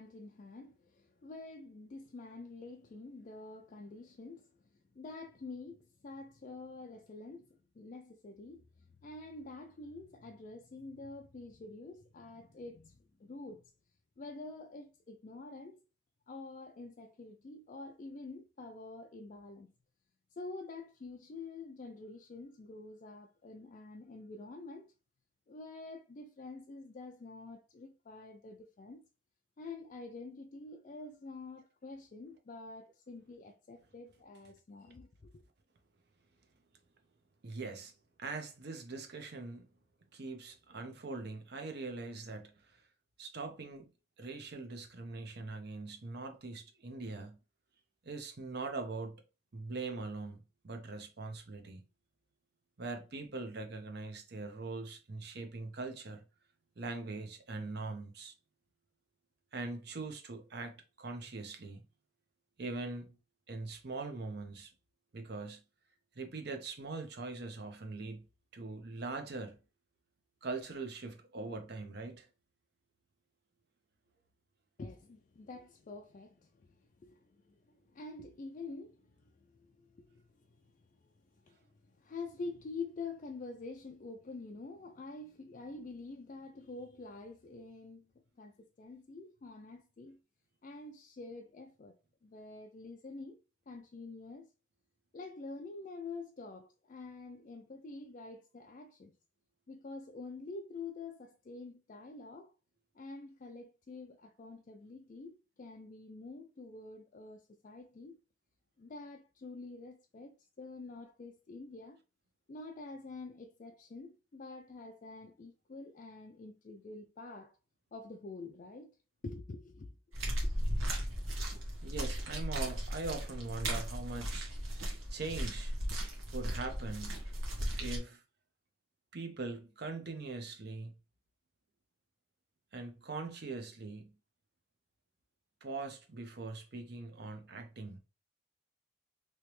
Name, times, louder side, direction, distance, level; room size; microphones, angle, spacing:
voice 1, 0.0-4.5 4.9-7.5 7.7-13.6 14.2-15.7 16.3-19.7 20.4-24.9 25.5-29.0 29.6-35.3 74.8-80.7 81.0-81.1 81.4-88.1 88.4-90.2 90.6-91.9 92.2-93.4 93.7-94.5 95.1-99.1 99.7-102.5 102.9-108.2 108.8-112.0 112.5-117.6 117.9-118.9 119.2-119.9 120.7-120.8, left 3 dB, 40° left, 0.3 m, -47 dB
voice 2, 37.4-37.9 38.2-39.7 40.1-42.8 43.2-43.9 44.2-47.4 48.0-49.2 49.5-51.8 52.8-56.2 56.8-58.3 59.5-61.8 62.6-63.1 63.5-64.7 65.1-65.6 66.2-68.3 68.5-69.6 70.4-72.3 121.8-125.7 126.3-127.2 127.8-128.2 129.1-130.9 132.7-134.1 135.6-138.0, right 3 dB, 55° right, 0.7 m, -42 dB
sound 1, 120.1-128.0, equal, 90° right, 1.2 m, -36 dB
3.2 x 2.9 x 3.1 m
head